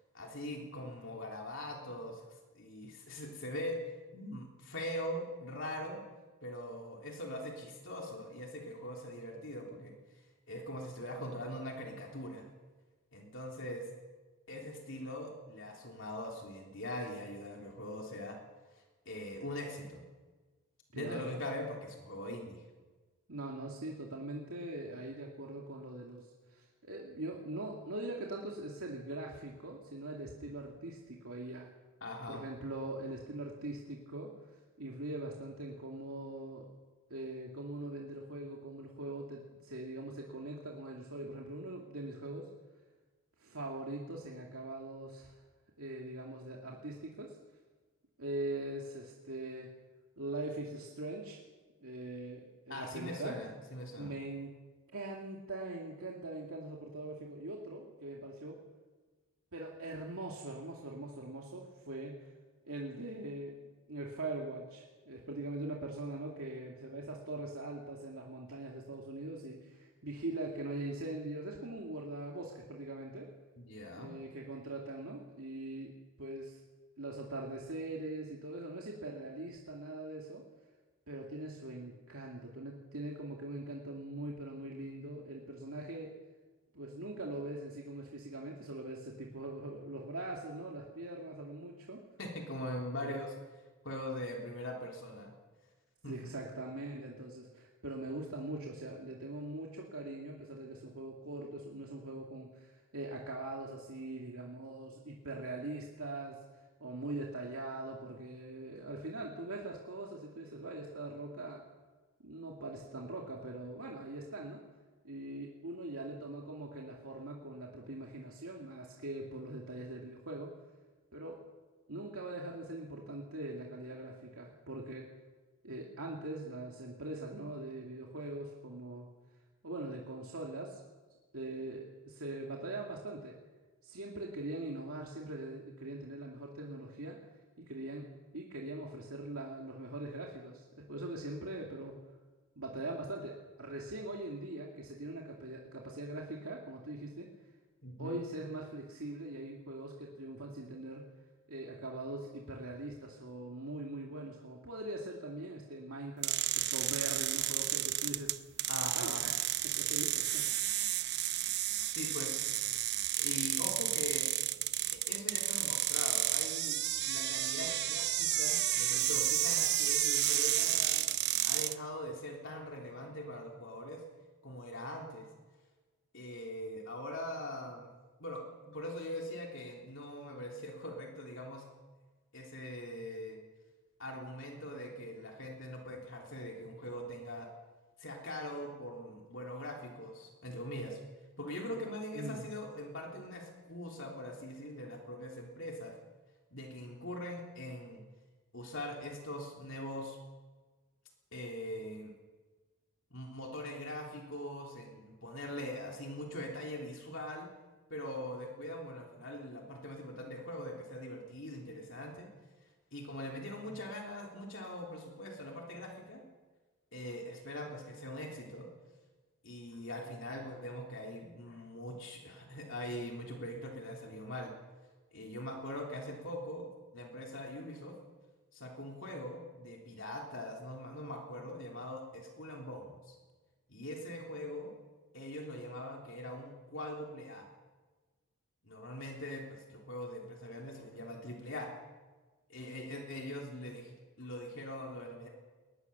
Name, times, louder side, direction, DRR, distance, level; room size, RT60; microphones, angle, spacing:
voice 1, 0.1-2.3 2.6-3.8 4.1-6.0 6.4-9.9 10.5-12.5 13.1-13.9 14.5-18.4 18.8-20.1 20.9-22.6 32.0-32.4 52.7-54.2 73.6-74.1 92.2-93.3 93.8-95.3 96.0-96.1 147.8-148.2 158.7-159.2 161.8-162.9 163.2-164.3 164.9-171.0 171.4-174.0 174.4-175.3 176.1-177.9 178.2-181.6 182.3-183.4 184.0-187.5 188.0-191.0 191.4-195.9 196.5-198.0 198.5-200.2 201.3-202.1 203.1-207.5 207.9-212.3 212.9-216.2 216.9-218.7 219.4-224.5 225.1-226.7 226.9-227.9 228.5-233.2 233.7-234.7 235.1-237.5 238.6-241.7 242.5-245.3, left 1 dB, 60° left, 0 dB, 3.4 m, -42 dB
voice 2, 20.9-21.4 23.3-31.7 32.3-34.3 34.8-36.7 37.1-42.5 43.4-45.4 45.8-47.4 48.2-49.7 50.2-51.4 51.8-53.4 54.0-54.5 54.9-58.6 59.5-62.3 62.6-63.6 63.9-73.3 74.0-75.9 76.2-76.6 77.0-80.5 81.1-86.2 86.7-92.0 93.0-93.3 96.0-106.4 106.8-111.6 112.2-114.6 115.0-120.5 121.1-121.5 121.9-125.1 125.6-129.1 129.6-130.8 131.3-133.4 133.8-137.3 137.6-142.0 142.6-147.3 148.0-151.1 151.5-158.4 158.9-159.3 159.6-160.5 192.1-192.4, right 2 dB, 75° right, -1 dB, 2.6 m, -42 dB
sound 1, 156.2-171.8, right 13 dB, 50° right, 0.7 m, -31 dB
21.5 x 20.0 x 7.0 m, 1.3 s
head